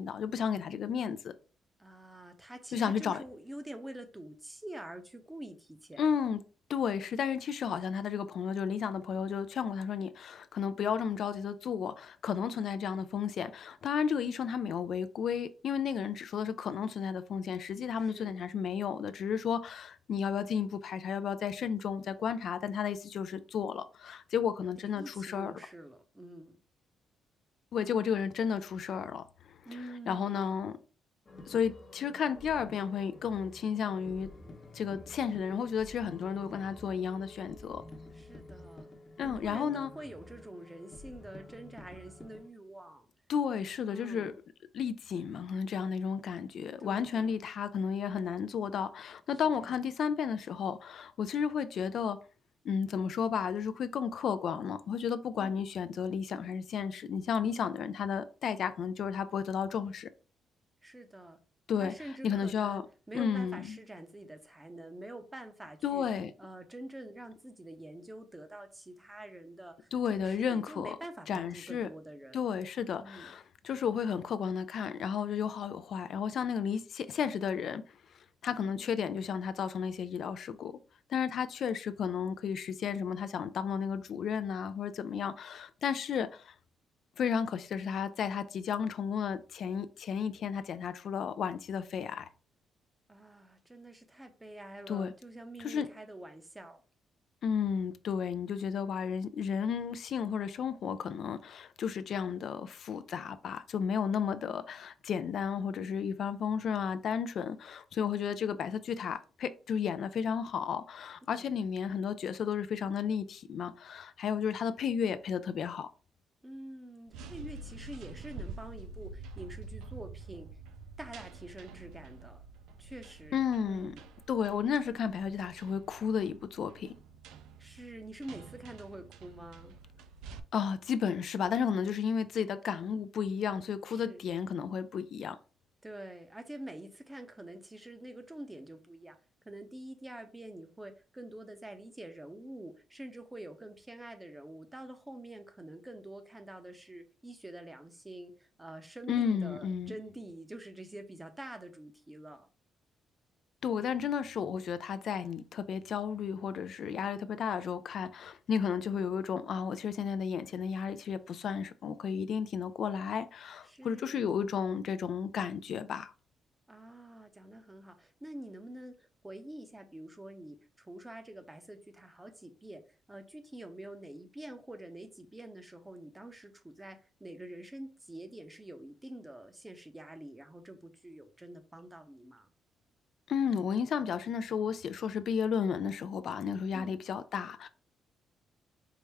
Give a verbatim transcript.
到，就不想给他这个面子。啊，他其实就就想去找是有点为了赌气而去故意提前。嗯，对，是。但是其实好像他的这个朋友，就是理想的朋友就劝过他说：“你可能不要这么着急地做，可能存在这样的风险。”当然这个医生他没有违规，因为那个人只说的是可能存在的风险，实际他们的做检查是没有的，只是说你要不要进一步排查，要不要再慎重、再观察，但他的意思就是做了，结果可能真的出一起有事儿了。事了，嗯。对，结果这个人真的出事儿了。然后嗯。呢，所以其实看第二遍会更倾向于这个现实的人，会觉得其实很多人都有跟他做一样的选择。是的，嗯，然后呢人都会有这种人性的挣扎，人性的欲望。对，是的，就嗯。是利己嘛，可能这样的一种感觉，完全利对。他可能也很难做到。那当我看第三遍的时候，我其实会觉得，嗯，怎么说吧，就是会更客观了。我会觉得不管你选择理想还是现实，你像理想的人，他的代价可能就是他不会得到重视。是的，他对，甚至你可能可能需要没有办法嗯。施展自己的才能，没有办法去，对。呃，真正让自己的研究得到其他人的对的，重视，认可、就没办法展帮助更多示，的人。对，是的。嗯。就是我会很客观地看，然后就有好有坏。然后像那个离现现实的人，他可能缺点就像他造成了一些医疗事故，但是他确实可能可以实现什么他想当的那个主任呐，或者怎么样。但是非常可惜的是他在他即将成功的前一前一天，他检查出了晚期的肺癌。啊，真的是太悲哀了，对，就像命就是运开的玩笑。嗯，对，你就觉得哇，人人性或者生活可能就是这样的复杂吧，就没有那么的简单，或者是一帆风顺啊，单纯。所以我会觉得这个白色巨塔配就演得非常好，而且里面很多角色都是非常地立体嘛，还有就是它的配乐也配得特别好。嗯，配乐其实也是能帮一部影视剧作品大大提升质感的，确实。嗯，对，我真的是看白色巨塔是会哭的一部作品。是，你是每次看都会哭吗？啊，基本是吧，但是可能就是因为自己的感悟不一样，所以哭的是。点可能会不一样。对，而且每一次看可能其实那个重点就不一样，可能第一、第二遍你会更多地在理解人物，甚至会有更偏爱的人物，到了后面可能更多看到的是医学的良心，呃，生命的嗯嗯。真谛，就是这些比较大的主题了。对，但真的是我会觉得它在你特别焦虑，或者是压力特别大的时候看，你可能就会有一种，啊，我其实现在的眼前的压力其实也不算什么，我可以一定挺得过来，或者就是是。有一种这种感觉吧。啊，讲得很好，那你能不能回忆一下，比如说你重刷这个白色巨塔好几遍，呃，具体有没有哪一遍或者哪几遍的时候，你当时处在哪个人生节点是有一定的现实压力，然后这部剧有真的帮到你吗？嗯，我印象比较深的是我写硕士毕业论文的时候吧，那个时候压力比嗯。较大。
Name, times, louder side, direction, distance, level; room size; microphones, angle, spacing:
voice 1, 0.0-1.3 2.7-3.2 6.0-6.4 6.7-25.5 27.7-29.2 29.7-29.8 30.1-30.8 31.5-34.3 34.7-37.8 39.2-39.9 43.3-44.3 44.7-52.2 52.6-60.1 61.7-61.9 62.2-62.8 63.1-63.8 65.8-66.3 69.9-71.0 71.3-71.9 72.3-77.8 78.4-80.8 81.1-86.5 87.2-92.3 94.9-95.1 95.6-95.9 97.4-115.9 123.3-123.9 124.3-126.9 130.5-135.4 149.1-149.9 153.6-166.1 183.3-187.7, left 7 dB, 65° left, 0.3 m, -33 dB
voice 2, 1.8-6.0 12.4-12.6 18.0-18.3 24.6-26.6 29.6-30.5 38.1-38.9 39.2-43.1 43.9-44.4 46.8-47.4 49.4-49.8 55.3-55.6 60.8-61.4 61.8-62.8 63.1-66.1 66.4-72.4 73.0-73.4 78.7-79.0 93.1-96.8 111.3-111.5 116.4-120.5 121.0-122.4 122.8-124.0 127.6-129.8 133.9-134.3 135.8-139.2 139.5-152.5 163.6-164.3 166.7-172.8 173.1-182.5 186.7-187.0, right 1 dB, 15° right, 0.7 m, -47 dB
sound 1, 31.3-42.5, left 2 dB, 35° left, 0.8 m, -51 dB
sound 2, 117.1-130.4, right 4 dB, 90° right, 0.3 m, -48 dB
4.7 x 2.1 x 3.3 m
cardioid pair, 90°, 0 cm